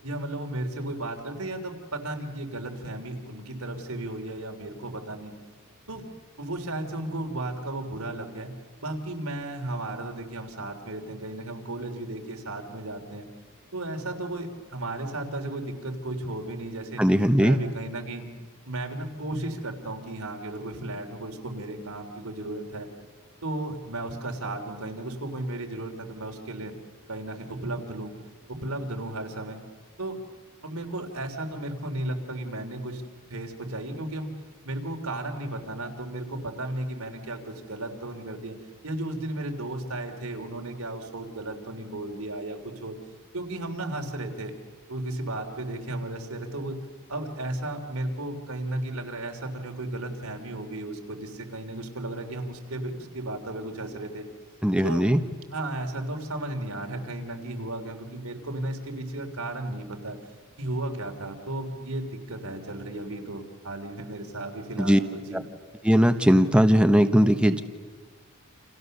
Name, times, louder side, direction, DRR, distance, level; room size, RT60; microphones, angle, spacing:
voice 1, 0.0-5.3 5.9-6.1 6.4-8.5 8.8-13.3 13.7-17.0 17.4-18.3 18.6-22.9 23.4-26.7 27.1-28.1 28.5-29.6 30.0-30.2 30.6-33.0 33.3-34.3 34.7-38.6 38.8-42.9 43.3-44.5 44.9-46.8 47.1-54.2 54.8-55.0 55.5-60.2 60.6-65.4, right 1 dB, 90° right, 4 dB, 3.5 m, -34 dB
voice 2, 17.0-17.6 54.6-55.2 64.8-65.0 65.8-67.6, equal, 5° right, 7 dB, 1.1 m, -19 dB
29.0 x 27.5 x 6.8 m, 1.5 s
head